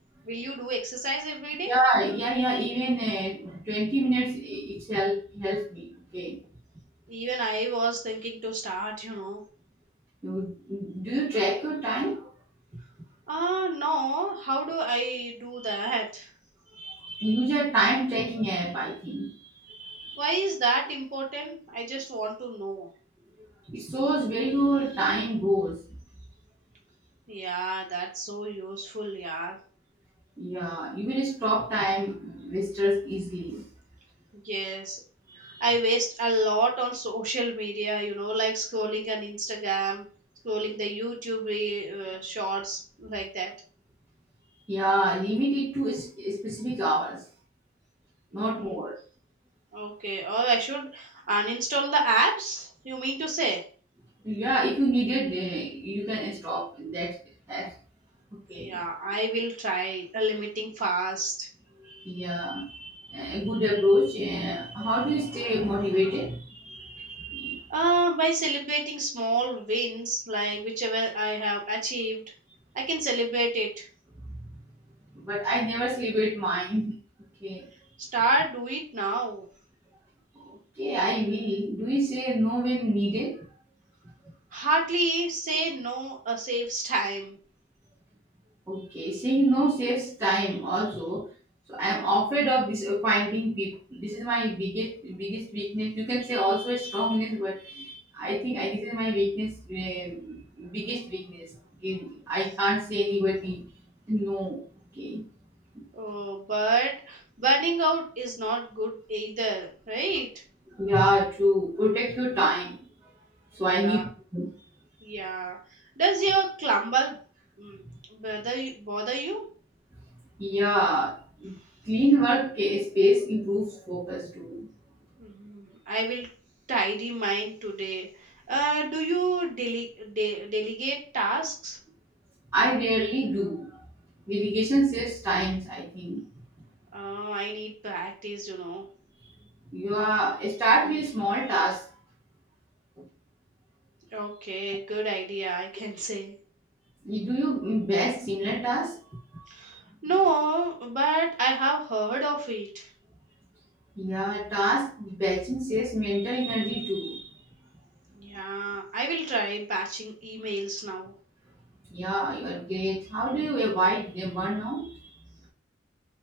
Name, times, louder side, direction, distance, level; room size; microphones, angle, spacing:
voice 1, 0.2-1.7 7.1-9.4 13.3-16.3 20.2-22.9 27.3-29.6 34.3-35.0 35.4-40.0 40.4-43.5 48.3-48.8 49.7-53.6 58.5-61.5 67.7-72.2 72.7-73.9 78.1-79.4 84.5-87.4 105.9-110.3 113.7-114.0 115.0-115.6 116.0-117.2 117.6-117.8 118.1-119.4 125.2-126.3 126.7-131.8 136.9-138.8 144.1-146.4 149.5-149.7 150.0-152.9 158.1-161.1, right 2 dB, 40° right, 0.8 m, -28 dB
voice 2, 1.7-6.4 10.2-12.3 15.6-16.0 16.7-20.2 23.7-25.8 30.4-33.6 35.3-35.6 44.7-47.2 48.3-49.0 54.2-57.2 57.5-57.7 58.3-58.8 61.9-67.6 75.2-77.0 77.4-77.7 80.5-83.5 88.7-91.3 91.7-101.5 101.8-103.7 104.1-104.6 105.0-105.2 105.8-105.9 110.8-112.8 113.5-114.5 120.4-121.6 121.8-124.6 132.5-133.8 134.3-136.3 139.7-141.9 143.0-143.1 147.0-149.0 149.3-149.4 154.0-157.3 161.9-165.1, right 1 dB, 15° right, 0.3 m, -27 dB
3.0 x 2.2 x 2.7 m
head